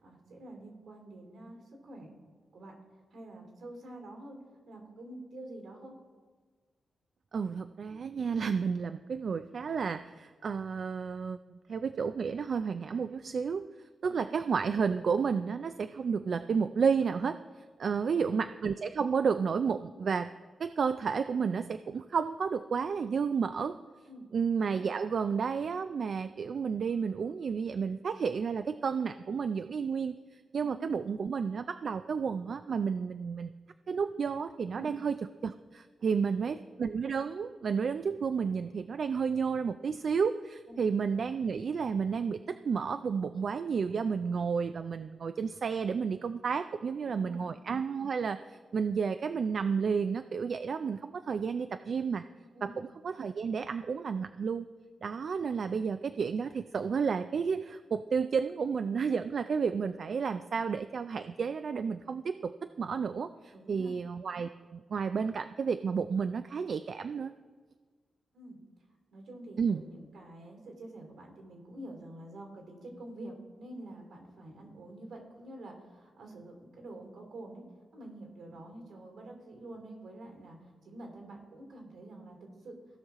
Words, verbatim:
à, sẽ là liên quan đến uh, sức khỏe của bạn, hay là sâu xa đó hơn là có cái mục tiêu gì đó không? Ừ, thật ra á nha là mình là một cái người khá là, ờ, theo cái chủ nghĩa nó hơi hoàn hảo một chút xíu. Tức là cái ngoại hình của mình á, nó sẽ không được lệch đi một ly nào hết. Ờ, ví dụ mặt mình sẽ không có được nổi mụn và cái cơ thể của mình nó sẽ cũng không có được quá là dư mỡ. Ừm. Ừm, mà dạo gần đây á, mà, kiểu, mình đi mình uống nhiều như vậy mình phát hiện ra là cái cân nặng của mình vẫn y nguyên, nhưng mà cái bụng của mình nó bắt đầu cái quần á, mà mình mình mình thắt cái nút vô á, thì nó đang hơi chật chật. Thì mình mới mình mới đứng mình mới đứng trước gương mình nhìn thì nó đang hơi nhô ra một tí xíu, thì mình đang nghĩ là mình đang bị tích mỡ vùng bụng quá nhiều do mình ngồi và mình ngồi trên xe để mình đi công tác, cũng giống như là mình ngồi ăn hay là mình về cái mình nằm liền, nó kiểu vậy đó. Mình không có thời gian đi tập gym mà, và cũng không có thời gian để ăn uống lành mạnh luôn. Đó, nên là bây giờ cái chuyện đó thiệt sự á là cái cái mục tiêu chính của mình nó vẫn là cái việc mình phải làm sao để cho hạn chế cái đó để mình không tiếp tục tích mỡ nữa. Đúng rồi. Thì, ờ, ngoài ngoài bên cạnh cái việc mà bụng mình nó khá nhạy cảm nữa. Ừm, nói chung thì từ Ừm, những cái sự chia sẻ của bạn thì mình cũng hiểu rằng là do cái tính chất công việc nên là bạn phải ăn uống như vậy, cũng như là, ờ, sử dụng những cái đồ uống có cồn ấy. Ơ, mình hiểu điều đó nha, trời ơi, bất đắc dĩ luôn ấy. Với lại là chính bản thân bạn cũng cảm thấy rằng là thực sự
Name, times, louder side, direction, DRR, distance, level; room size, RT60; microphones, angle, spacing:
voice 1, 0.0-2.1 2.5-2.7 3.1-4.4 4.7-5.9 14.0-14.2 17.8-18.4 24.1-24.3 30.5-31.1 34.7-34.9 36.0-36.5 40.7-40.9 47.0-47.5 52.5-52.8 63.5-63.9 68.3-68.6 69.1-77.6 77.9-82.8, right 1 dB, 85° right, 2 dB, 2.8 m, -47 dB
voice 2, 7.3-13.6 14.0-17.4 17.8-20.3 20.6-23.8 24.3-33.5 33.9-35.2 35.4-48.4 48.7-52.2 52.6-54.7 55.0-67.3 69.6-69.8, right 6 dB, 65° right, 10 dB, 0.3 m, -31 dB
16.5 x 5.6 x 3.6 m, 1.5 s
cardioid pair, 55°, 0 cm